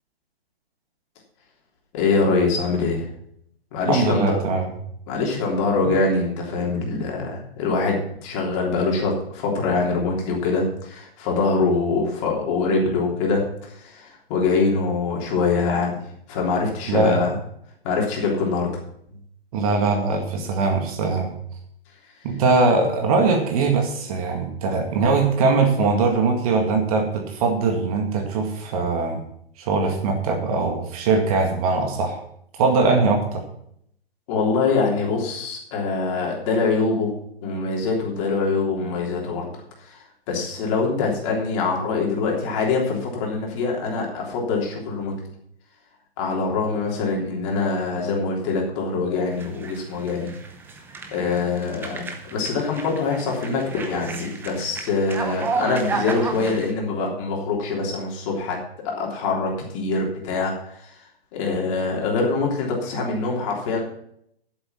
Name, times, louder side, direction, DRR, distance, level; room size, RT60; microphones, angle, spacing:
voice 1, 1.9-3.1 3.7-4.3 5.1-16.0 16.3-17.4 17.8-18.8 34.3-45.1 46.2-50.3 51.1-58.6 58.8-61.0 61.3-63.8, left 4 dB, 30° left, -1 dB, 3.4 m, -24 dB
voice 2, 3.9-4.6 16.9-17.2 19.5-21.3 22.2-29.2 29.6-32.2 32.6-33.4, right 3 dB, 35° right, 3 dB, 2.0 m, -21 dB
sound 1, 49.3-56.7, right 4 dB, 5° right, 0.8 m, -33 dB
12.0 x 7.9 x 6.0 m, 0.71 s
figure-of-eight pair, 130°, 31 cm